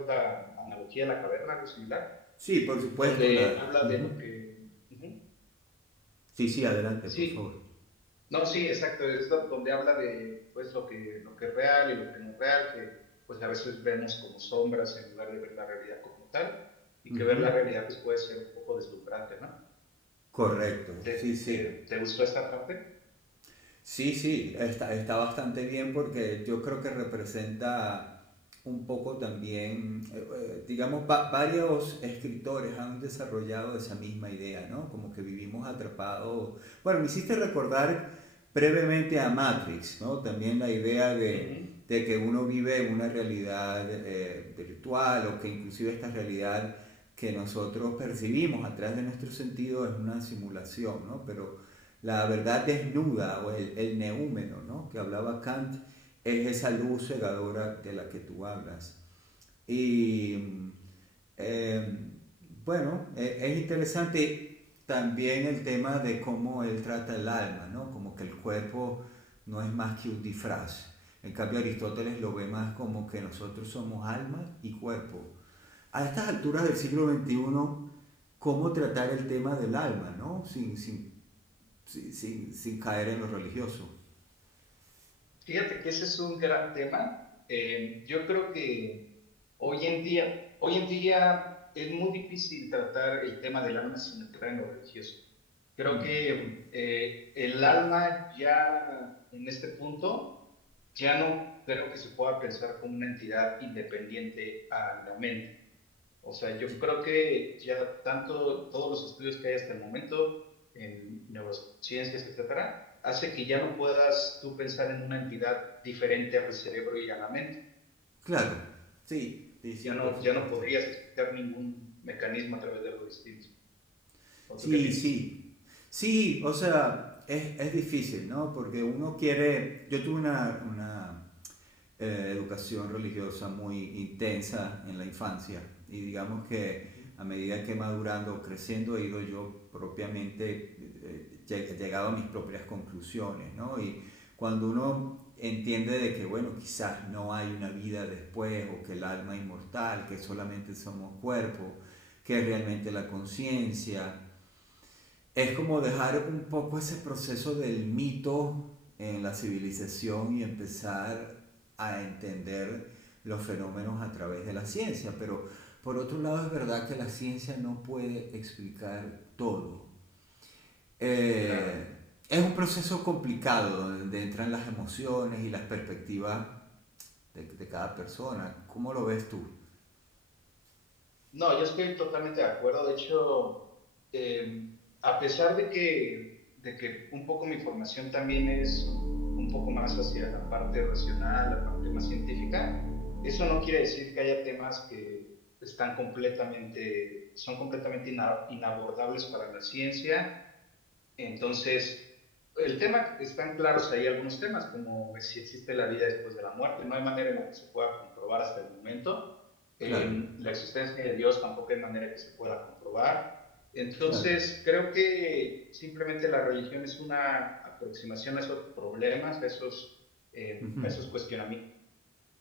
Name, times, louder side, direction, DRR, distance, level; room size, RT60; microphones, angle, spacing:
voice 1, 0.0-2.0 3.0-4.7 5.0-5.1 7.2-7.3 8.3-12.9 13.3-16.0 16.3-16.5 17.2-19.5 21.0-21.2 21.5-22.8 41.3-41.6 85.5-87.1 87.5-89.0 89.6-90.3 90.6-91.4 91.8-95.1 95.8-97.1 97.4-99.1 99.3-100.2 101.0-101.4 101.7-105.4 106.2-110.3 110.7-112.7 113.0-117.5 119.8-123.4 124.5-125.0 137.0-137.1 171.4-171.7 181.3-183.5 184.1-184.6 185.0-186.2 186.6-189.0 189.4-192.7 193.2-195.2 195.6-200.3 201.2-201.9 202.6-207.4 207.7-209.2 209.8-213.2 213.7-219.8 220.3-221.6, left 4 dB, 50° left, 4 dB, 0.4 m, -31 dB
voice 2, 2.4-3.6 3.8-4.1 6.4-7.5 17.1-17.5 20.3-21.6 23.9-28.0 28.7-38.3 38.5-41.5 41.9-46.9 47.2-58.9 59.7-60.7 61.4-62.2 62.5-64.3 64.9-69.1 69.5-70.9 71.2-75.2 75.7-77.7 78.4-81.0 81.9-83.9 95.9-96.1 118.3-118.6 119.1-119.3 119.6-120.1 124.6-125.2 125.7-127.0 127.3-131.2 132.0-136.8 137.2-141.2 141.5-145.1 145.4-154.1 155.4-158.6 159.0-161.3 161.8-162.8 163.2-169.1 169.4-169.8 170.4-170.6 171.0-171.9 172.3-176.5 177.3-179.5 209.9-210.1 214.1-214.3 220.6-221.0, right 1 dB, 15° right, 2 dB, 0.3 m, -33 dB
sound 1, 188.3-193.6, equal, 35° right, 1.0 m, -32 dB
4.6 x 2.1 x 2.4 m, 0.78 s
head